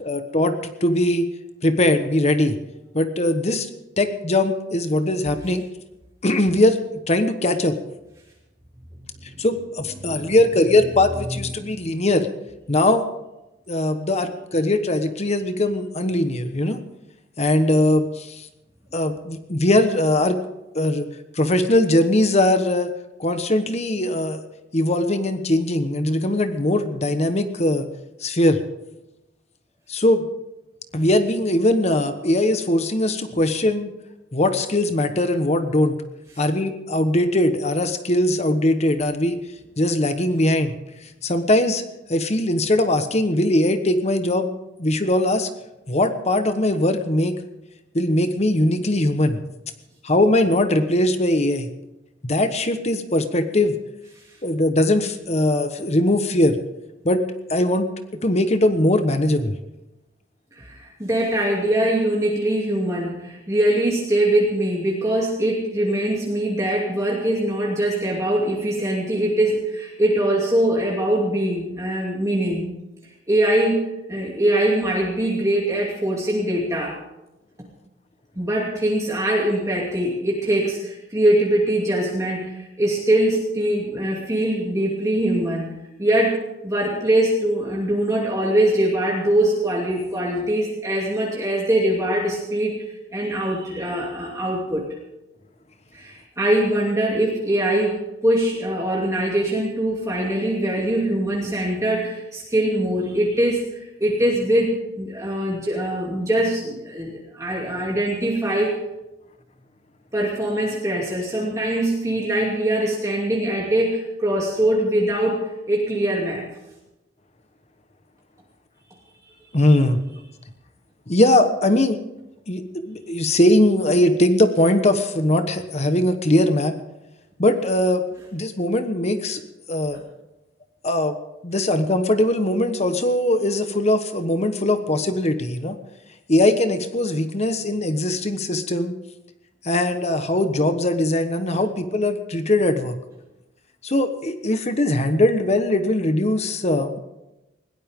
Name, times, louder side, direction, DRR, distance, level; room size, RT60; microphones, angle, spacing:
voice 1, 0.0-1.3 1.6-2.6 2.9-3.7 4.0-5.6 6.2-7.8 9.4-12.3 12.7-13.1 13.7-16.8 17.4-18.5 18.9-20.4 20.7-21.1 21.3-22.9 23.2-24.4 24.7-27.9 28.2-28.6 29.9-30.3 30.9-33.9 34.3-36.0 36.4-39.4 39.8-40.7 41.2-41.8 42.1-44.5 44.8-45.5 45.9-47.3 47.9-49.4 50.0-51.7 52.2-53.8 54.4-56.6 57.0-57.2 57.5-57.9 58.2-59.6 119.5-120.0 121.1-122.0 122.5-126.7 127.4-128.0 128.3-129.4 129.7-130.0 130.8-131.2 131.4-135.8 136.3-139.0 139.6-143.0 143.8-147.0, left 1 dB, 35° left, 9 dB, 1.2 m, -20 dB
voice 2, 10.0-10.4 60.5-72.7 73.3-77.0 77.6-77.7 78.4-85.7 86.0-92.8 93.1-94.9 95.9-108.8 110.1-116.5 129.9-130.0, right 1 dB, 15° right, -3 dB, 2.7 m, -22 dB
21.0 x 17.5 x 3.7 m, 0.97 s
head